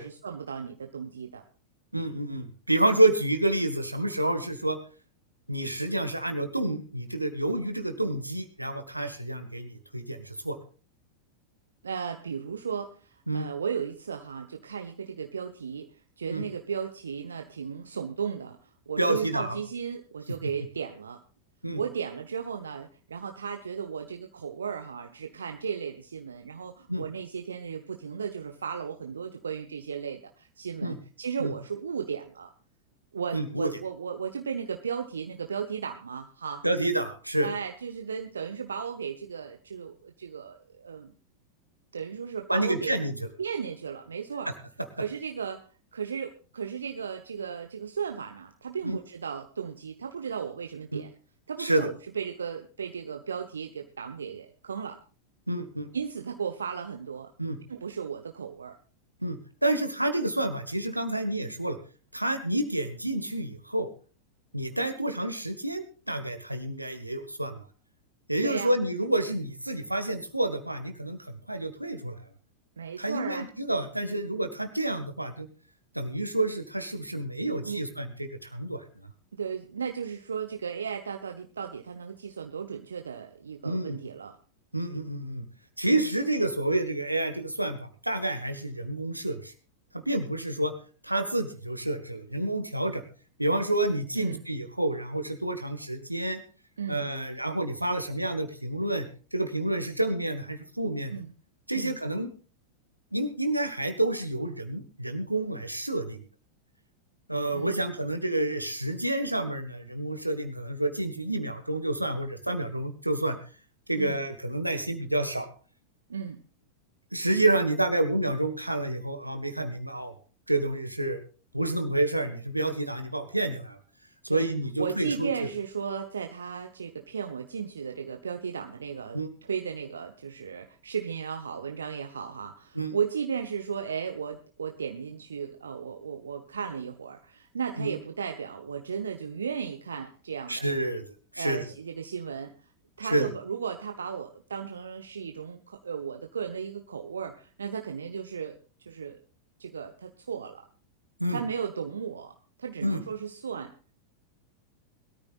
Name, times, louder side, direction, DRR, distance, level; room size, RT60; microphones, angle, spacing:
voice 1, 0.0-1.4 11.8-15.9 16.2-21.2 21.7-32.5 33.1-36.6 37.4-41.1 41.9-42.9 43.4-44.5 44.9-45.6 45.9-51.1 51.5-55.0 55.9-57.3 57.7-58.8 68.4-68.8 72.8-73.5 77.5-77.8 79.3-84.4 94.2-94.4 96.8-97.0 101.1-101.3 101.7-102.0 107.5-107.9 113.9-114.2 116.1-116.4 124.3-124.5 124.8-140.7 141.4-142.5 143.0-148.6 148.9-149.2 149.6-150.7 151.3-153.7, right 7 dB, 70° right, 4 dB, 1.1 m, -35 dB
voice 2, 1.9-4.8 5.5-10.6 13.3-13.5 16.3-16.4 19.0-19.6 21.6-21.8 26.9-27.0 30.8-31.0 31.4-31.5 33.3-33.7 36.6-37.5 42.5-43.3 48.8-49.0 50.9-51.0 51.6-51.9 55.5-55.9 57.4-57.6 59.2-61.8 62.1-63.9 64.5-67.6 68.3-72.2 73.0-75.5 75.9-78.8 83.6-84.0 84.7-85.4 85.8-87.8 88.0-89.5 89.9-90.7 91.0-93.0 93.4-96.4 96.9-101.1 101.7-102.3 103.1-106.3 107.3-113.4 113.9-115.5 117.1-120.1 120.5-121.2 121.5-123.8 124.2-125.5 129.1-129.3 132.7-132.9 137.8-137.9 140.5-141.0 141.3-141.6 143.1-143.3 151.2-151.4 152.8-153.0, right 1 dB, 85° right, 8 dB, 1.7 m, -29 dB
21.5 x 13.5 x 2.5 m, 0.37 s
figure-of-eight pair, 90°, 0 cm